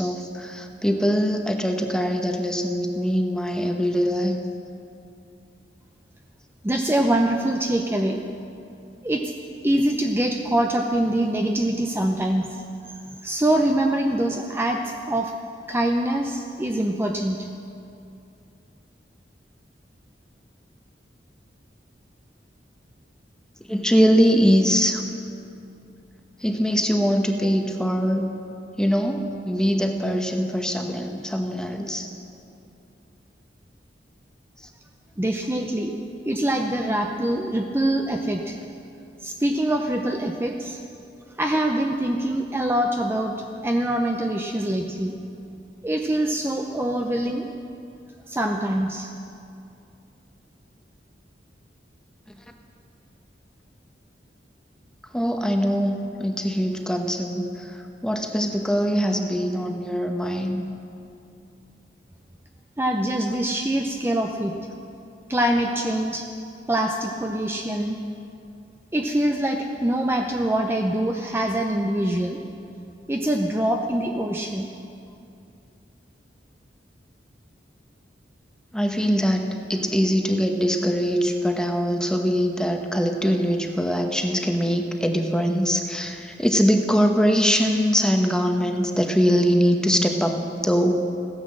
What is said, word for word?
of people. I try to carry that lesson with me in my everyday life. That's a wonderful takeaway. It's easy to get caught up in the negativity sometimes. So, remembering those acts of kindness is important. It really is. It makes you want to pay it for, you know, be that person for someone, someone else. Definitely. It's like the ripple, ripple effect. Speaking of ripple effects, I have been thinking a lot about environmental issues lately. It feels so overwhelming sometimes. Oh, I know it's a huge concern. What specifically has been on your mind? At just the sheer scale of it. Climate change, plastic pollution. It feels like no matter what I do as an individual, it's a drop in the ocean. I feel that it's easy to get discouraged, but I also believe that collective individual actions can make a difference. It's the big corporations and governments that really need to step up, though.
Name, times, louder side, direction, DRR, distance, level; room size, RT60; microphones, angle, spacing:
voice 1, 0.0-4.4 23.7-25.0 26.4-28.3 28.8-32.1 55.1-60.6 78.7-90.9, equal, 5° left, 4 dB, 1.0 m, -22 dB
voice 2, 6.6-8.2 9.0-9.3 9.6-12.6 13.2-15.3 15.7-17.5 35.2-36.0 36.2-38.6 39.2-40.8 41.4-43.3 43.6-45.2 45.8-47.5 48.3-49.1 62.8-64.6 65.3-66.3 66.7-68.0 68.9-72.4 73.1-74.7, right 1 dB, 15° right, 2 dB, 0.6 m, -24 dB
16.0 x 10.5 x 7.5 m, 2.6 s
head